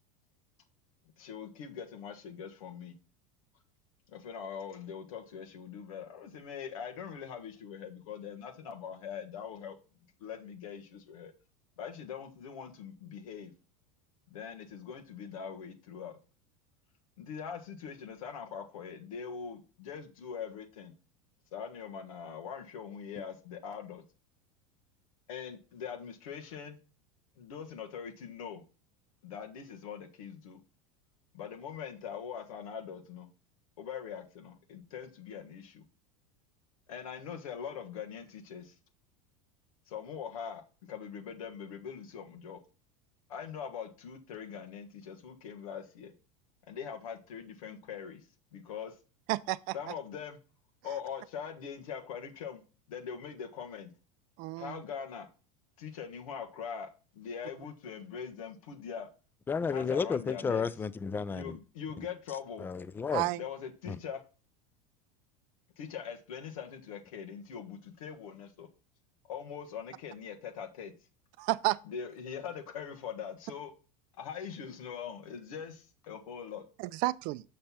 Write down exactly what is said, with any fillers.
she will keep getting what she gets from me. I feel like, oh, they will talk to her, she will do better. I would say, man, I don't really have issue with her because there's nothing about her that will help let me get issues with her. But if she don't, doesn't want to behave, then it is going to be that way throughout. The hard situation is they will just do everything. So one show we as the adult. And the administration, those in authority know that this is what the kids do. But the moment I was an adult, you know, overreact, you know, it tends to be an issue. And I know there are a lot of Ghanaian teachers. So more her can be better than lose your job. I know about two, three Ghanaian teachers who came last year, and they have had three different queries because some of them or, or child the entire curriculum, then they'll make the comment. Mm. How Ghana teacher Nihu Accra, they are able to embrace them, put their Ghana, there's a lot of sexual harassment in Ghana. You, you get trouble. Uh, right. There was a teacher, teacher explaining something to a kid into Obutu table, so almost on a kid near tete-a-tete. They, he had a query for that. So our issues, no, it's just a whole lot. Exactly.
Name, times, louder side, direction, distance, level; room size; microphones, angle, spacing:
voice 1, 1.2-2.9 4.1-9.8 10.2-11.3 11.8-13.5 14.3-16.2 17.2-20.9 21.5-24.0 25.3-26.8 27.4-28.6 29.2-30.6 31.3-33.3 33.8-35.8 36.9-38.7 39.9-42.6 43.3-46.1 46.7-48.3 48.5-48.9 49.7-50.4 50.8-52.6 52.9-53.9 54.6-55.3 55.8-59.1 59.7-60.7 61.3-62.7 63.4-64.2 65.8-68.7 69.3-70.9 71.9-73.7 74.2-76.6, left 7 dB, 90° left, 1.4 m, -42 dB
voice 2, 49.3-49.7 54.4-54.8 63.1-63.4 71.4-71.8 76.8-77.4, right 19 dB, 55° right, 0.5 m, -31 dB
voice 3, 59.5-61.6 62.6-63.3 63.9-64.0, left 5 dB, 10° left, 0.3 m, -32 dB
6.6 x 5.4 x 4.2 m
supercardioid pair, 130°, 17 cm